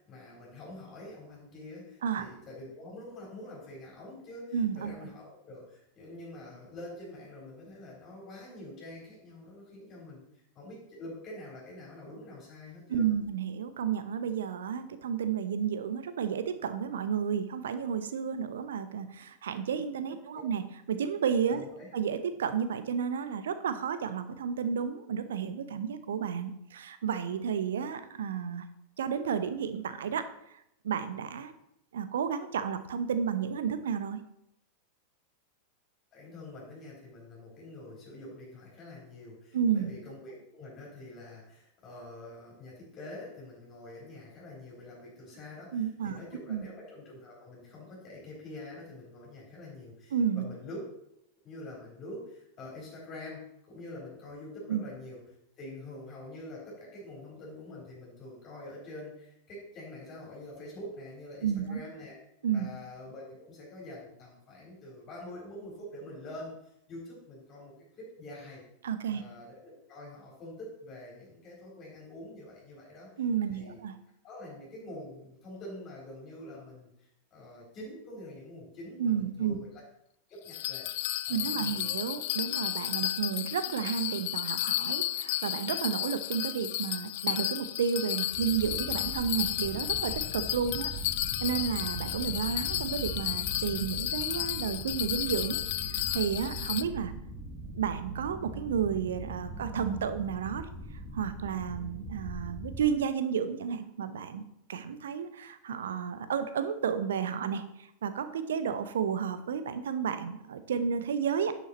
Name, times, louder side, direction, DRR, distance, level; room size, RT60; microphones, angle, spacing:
voice 1, 0.0-10.2 10.6-13.2 21.5-21.9 36.1-50.8 51.4-55.2 55.6-62.2 62.5-66.6 66.9-68.6 69.1-73.1 73.5-73.8 74.2-79.8 80.3-80.9 81.3-81.9, left 1 dB, 35° left, -3 dB, 3.5 m, -46 dB
voice 2, 4.5-4.9 12.9-20.6 20.9-21.6 21.9-28.6 29.0-30.3 30.8-31.5 31.9-34.2 39.5-39.9 45.7-46.2 46.5-46.7 50.1-50.4 54.7-54.8 61.4-61.8 62.4-62.7 68.8-69.2 73.2-74.0 79.0-79.6 81.3-90.9 91.4-95.6 95.9-97.1 97.7-100.7 101.1-104.4 104.7-107.6 108.0-111.5, right 7 dB, 65° right, 11 dB, 0.8 m, -31 dB
Bell, 80.5-96.8, left 16 dB, 50° left, 0.3 m, -33 dB
sound 1, 88.3-102.9, right 2 dB, 25° right, 2.4 m, -41 dB
10.5 x 6.3 x 4.0 m, 0.78 s
figure-of-eight pair, 90°, 0 cm